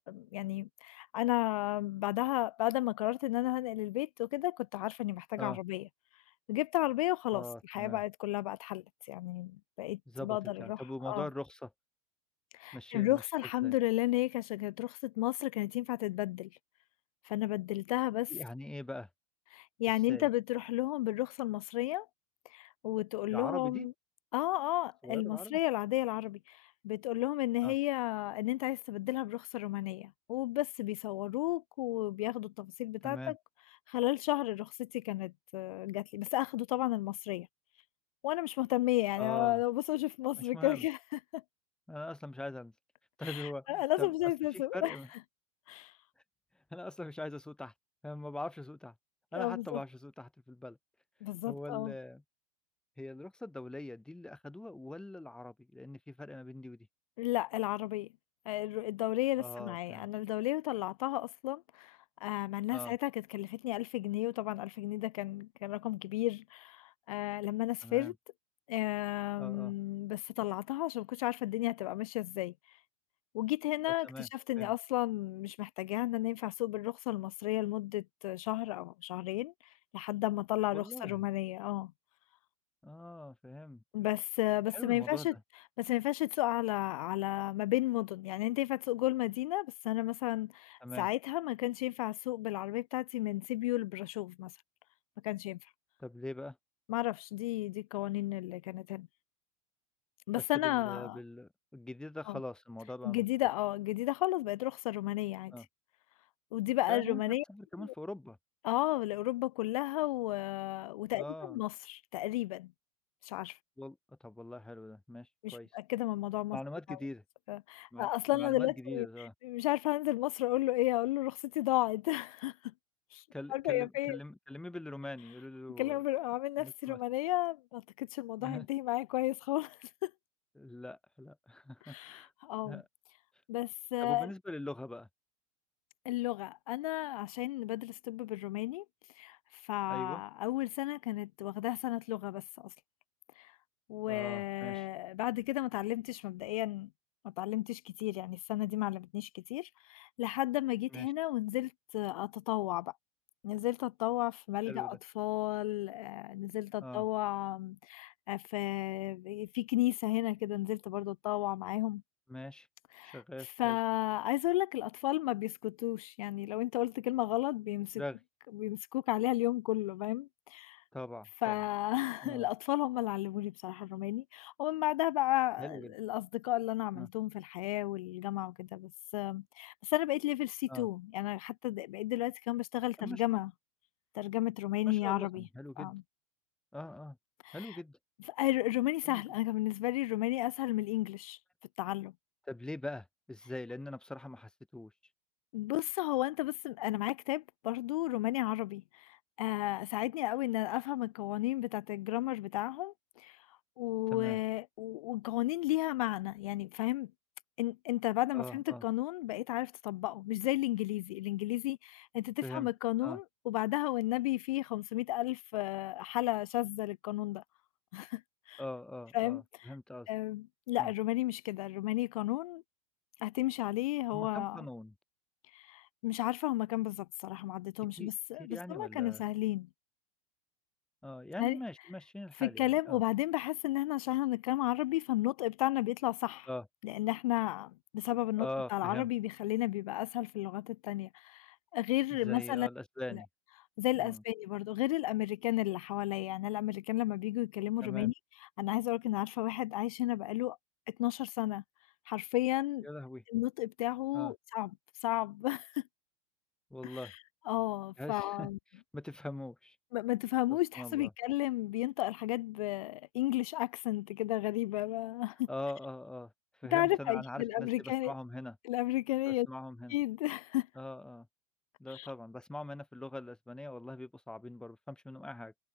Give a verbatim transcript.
يعني أنا بعدها بعد ما قررت إن أنا هانقل البيت وكده، كنت عارفة إني محتاجة آه. عربية، جِبت عربية وخلاص آه، الحياة تمام. بقت كلّها بقى اتحلّت، يعني بقيت ضبطت باقدر يعني، طب أروح وموضوع آه. الرخصة؟ مشي الرخصة مشيتيها الحمد إزاي؟ لله إن هي ك عشان كانت رخصة مصر كانت ينفع تتبدّل، فأنا بدّلتها بس يعني إيه بقى؟ يعني أنت إزاي؟ بتروح لهم بالرخصة المصرية وتقول العربي دي؟ لهم آه، آه، الصغيّرة العربي؟ المصرية العادية العربي، بتقول لهم إن آه. هي إن أنت عايز تبدّلها بالرخصة الرومانية، وبس بيصوّروك وبياخدوا التفاصيل تمام. بتاعتك، خلال شهر رخصتي كانت جات لي، بس أخدوا طبعًا المصرية، وأنا مش مهتمية يعني آه. أنا باسوقش في مصر مش كده، مهم. كده. أنا أصلًا مش عايز أنزل. طيب هو أنا أصلًا طب مش أصل عايزة في أسوق. فرق ما أنا أصلًا مش عايز أسوق تحت، أنا ما باعرفش أسوق تحت، أنا آه حتى ما بالضبط. باعرفش أسوق تحت في البلد. هو بالضبط ال آه. هي الرخصة الدولية دي اللي أخدوها والّا العربي؟ لإن في فرق ما بين دي ودي. لأ العربية، الر الدولية لسه آه، معايا، أنا فهمت. الدولية طلّعتها أصلًا آآ مع إنها آه. ساعتها كانت كلّفتني ألف جنيه، وطبعًا ألف جنيه ده كان كان رقم كبير آآ لمّا أنا تمام. سافرت، آه، آه. آمم بس طلّعتها عشان ما كنتش عارفة الدنيا هتبقى ماشية إزاي، وجيت هنا آه، تمام، اكتشفت إني فهمت. أصلًا مش محتاجاها، إن أنا ينفع أسوق بالرخصة المصرية لمدة شهر أو شهرين، لحد أمّا أطلّع الرخصة والله! الرومانية، آه. آه، فهمت. بس بس حلو ما الموضوع ينفعش ت ده. بس ما ينفعش تسوق على على ما بين مُدن، يعني أنت ينفع تسوق جوّه المدينة، بس أنا مثلًا تمام. ساعتها ما كانش ينفع أسوق بالعربية بتاعتي من سيبيو لبراشوف مثلًا، ما كانش ينفع. طب ليه بقى؟ ما أعرفش دي دي القوانين اللي كانت هنا. بس بس بال أنا بال الجديد ده آه، خلاص الموضوع بقى الجديدة مفتوح. آه، الجديدة خالص بقت رخصة رومانية آه. عادي، ودي بقى يعني ينفع الرومانية تسافر كمان في أوروبا. آه، لأوروبا كلّها و وتقريبًا آه. مصر، تقريبًا، مش عارفة. وال طب والله حلو ده، ماشي مش كويس. متأكدة من موضوع مصر معلومات ده جديدة. بس أ مع أصل أنا معلومات دلوقتي جديدة آه. مش عارفة هانزل مصر أقول له إيه، هاقول له رخصتي ضاعت مش كل عارفة هي كلم فين. كلم كلميه بالروماني قولي أكلمه له بال أعمل نفْسي رومانية، ما أعتقدش الموضوع هينتهي معايا كويس خالص. لأ، لأ. آه، لأ. بس طب وبالنسبة للغة بقى؟ اللغة، أنا عشان بادرس طِب بالروماني، أيوه. فأول سنة كانت واخداها سَنة لغة بس أصلًا. آه، ماشي. وبعد كده ما اتعلمتش مبدئيًا ما اتعلمتش كتير، يعني السنة دي ما علمتنيش كتير، لحد أمّا جيت ماشي. هنا ونزلت أتطوّع بقى، نزلت أتطوّع في ملجأ حلو ده. أطفال، آآ نزلت آه. أتطوّع آآ في في كنيسة هنا كده نزلت برضه أتطوّع معاهم. ماشي، شغال، حلو. فعايزة أقول لك الأطفال ما بيسكتوش، يعني لو أنت قُلت كلمة غلط بيمسكوك رغي. بيمسكوك عليها اليوم كلّه، فاهم؟ طبعًا، طبعًا. آه. فالأطفال هم اللي علموني بصراحة الروماني، ومن بعدها بقى حلو جدًا. الأصدقاء اللي أنا آه. عملتهم في الحياة والجامعة وكده، بس بس أنا بقيت level آه. C2 يعني أنا حتى د بقيت دلوقتي كمان باشتغل طب ما شاء الله. ترجمة، ترجمة ما روماني شاء الله، طب عربي، حلو جدًا. آه. آه، آه، حلو جدًا. ف الر الروماني حلو سهل، جدًا. أنا كان بالنسبة لي الروماني أسهل من الEnglish في التعلُّم. طب ليه بقى؟ إزاي؟ لإن أنا بصراحة ما حسيتهوش. بُص هو أنت بس أنا معايا كتاب برضه روماني عربي، آآ ساعدني أوي إن أنا أفهم القوانين بتاعة الgrammar بتاعهم، و تمام. و والقوانين ليها معنى، يعني فاهم؟ أن أنت بعد ما آه، فهمت آه. القانون بقيت عارف تطبّقه، مش زي الإنجليزي، الإنجليزي أنت تفهم فهمت، القانون آه. وبعدها والنبي في خمسمِيّة ألف حالة شاذة للقانون ده. آه، آه، فاهم؟ آه، فهمت قصدك. آآ لأ آه. الروماني مش كده، الروماني قانون هتمشي عليه هُم كام هو قانون؟ مش عارفة هُم كام بالضبط الصراحة ما عدّيتهمش، كتي بس كتير بس يعني هُم كانوا والّا سهلين. آه، يعني يعني ماشي ممشّيين في الحال يعني، الكلام آه. وبعدين باحس إن إحنا عشان إحنا بنتكلم عربي، فالنطق بتاعنا بيطلع صح، آه. لإن إحنا بسبب النطق آه، بتاع فهمت. العربي بيخلّينا بيبقى أسهل في اللغات التانية، غير زي مثلًا آه ال الأسباني. زي آه. الأسباني برضه، غير الأمريكان اللي حواليّا، يعني الأمريكان لمّا بييجوا يتكلموا تمام. روماني، أنا عايزة أقول لك إن عارفة واحد عايش هنا بقى له اتناشر سنة، حرفيًا يا لهوي! النطق بتاعه آه. صعب، صعب. والله! آه، ف ما تفهموش. ما ما تفهموش سبحان تحسّه الله. بيتكلم بينطق الحاجات بEnglish accent كده غريبة ما آه، آه، آه، أنت فهمت عارفها أنا أنا أكيد عارف الناس دي الأمريكاني باسمعهم هنا، الأمريكانية باسمعهم هنا. أكيد. آه، آه. لأ طبعًا، باسمعهم هنا في اللغة الأسبانية والله بيبقوا صعبين برضه، ما بافهمش منهم أي حاجة.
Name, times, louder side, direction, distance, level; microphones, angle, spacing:
voice 1, 0.0-5.9 6.5-11.3 12.5-16.5 17.2-18.3 19.5-22.1 22.5-23.9 24.3-33.4 33.9-37.5 38.2-41.0 41.3-41.4 43.2-45.0 45.7-45.9 49.3-49.8 51.2-51.9 57.2-58.1 58.5-68.1 68.7-72.5 73.3-79.5 79.9-81.9 83.9-85.3 85.8-94.5 95.2-95.6 96.9-99.1 100.3-101.2 102.3-102.4 103.0-105.5 106.5-107.4 107.8-107.9 108.6-112.7 113.2-113.6 115.4-116.6 116.9-117.0 117.5-122.6 123.1-123.2 123.5-124.2 125.8-130.1 131.8-132.8 133.5-134.3 136.1-138.8 139.2-139.4 139.7-142.7 143.4-143.5 143.9-146.9 147.2-152.9 153.4-162.0 163.0-168.0 168.5-170.8 171.4-183.5 184.1-185.5 185.8-186.0 187.4-187.8 188.3-191.4 191.8-192.1 195.5-203.4 203.8-207.1 207.6-217.4 217.9-218.2 218.5-218.6 219.1-219.7 220.1-222.6 223.2-224.6 225.5-229.7 231.4-231.6 232.4-236.5 236.8-242.7 243.1-243.2 243.8-248.1 248.6-250.6 250.9-251.6 252.1-252.9 253.3-254.7 255.0-255.8 256.8-257.0 257.5-258.6 259.9-265.5 266.7-268.1 268.6-269.5 269.9-270.7 271.9-272.1, left 18 dB, 70° left, 0.4 m, -33 dB
voice 2, 7.3-8.0 10.1-11.7 12.7-13.2 13.6-13.7 18.3-19.1 20.1-20.3 23.3-23.9 25.0-25.6 27.6-27.7 33.0-33.4 39.2-39.6 40.4-40.8 41.9-42.7 43.2-44.1 44.5-45.1 46.7-47.7 48.0-48.9 49.3-50.8 51.5-52.2 53.0-56.9 59.4-60.1 62.7-63.0 67.8-68.1 69.4-69.7 74.0-74.3 74.6-74.7 80.7-81.2 82.8-83.8 84.7-85.4 90.8-91.1 96.0-96.6 100.4-103.2 105.5-105.7 106.9-108.4 111.2-111.6 113.8-114.0 114.2-115.7 116.5-117.2 117.9-119.3 123.3-126.0 126.6-127.0 128.4-128.7 130.6-132.3 132.6-132.9 134.0-135.1 139.9-140.2 144.1-144.9 150.9-151.1 154.7-155.0 156.8-157.1 162.3-162.7 163.1-163.8 168.0-168.2 170.9-171.7 172.2-172.5 175.6-175.9 176.9-177.1 180.7-180.9 183.0-183.4 184.9-185.9 186.7-187.2 187.5-188.0 189.0-189.2 192.5-194.9 204.1-204.4 208.3-208.8 212.4-212.7 213.0-213.2 218.6-220.1 220.7-220.9 224.1-224.9 227.9-228.1 228.4-229.2 231.0-233.0 236.5-236.7 238.4-239.1 242.2-243.3 244.0-244.2 247.8-248.1 252.8-253.2 254.1-254.3 256.7-257.1 258.0-259.8 260.5-261.1 265.5-266.3 266.6-268.6 269.2-269.9 270.8-271.3 271.8-275.5, left 2 dB, 5° left, 0.9 m, -43 dB
hypercardioid pair, 125°, 18 cm